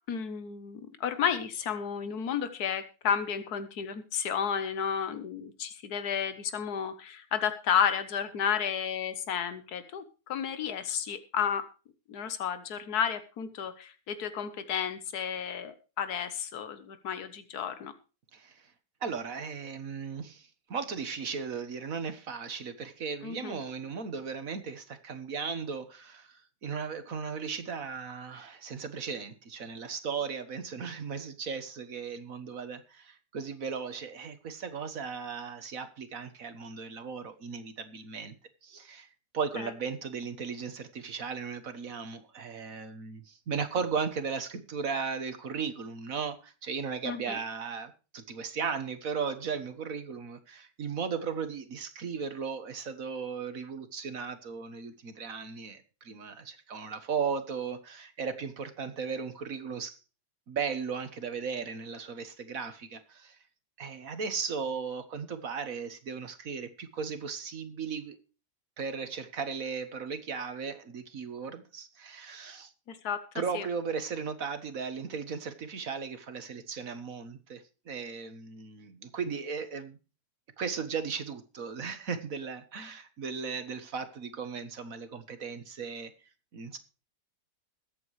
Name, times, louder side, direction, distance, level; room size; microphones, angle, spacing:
voice 1, 0.0-11.7 12.1-17.9 23.2-23.6 39.6-39.7 47.0-47.4 72.9-73.2 73.5-73.6, left 8 dB, 85° left, 1.6 m, -32 dB
voice 2, 18.3-18.6 19.0-38.3 38.6-39.1 39.3-60.0 60.5-63.4 63.8-68.2 68.8-72.7 73.3-80.0 80.6-86.1 86.5-86.8, right 6 dB, 65° right, 1.7 m, -36 dB
21.5 x 8.3 x 3.2 m
omnidirectional pair, 1.6 m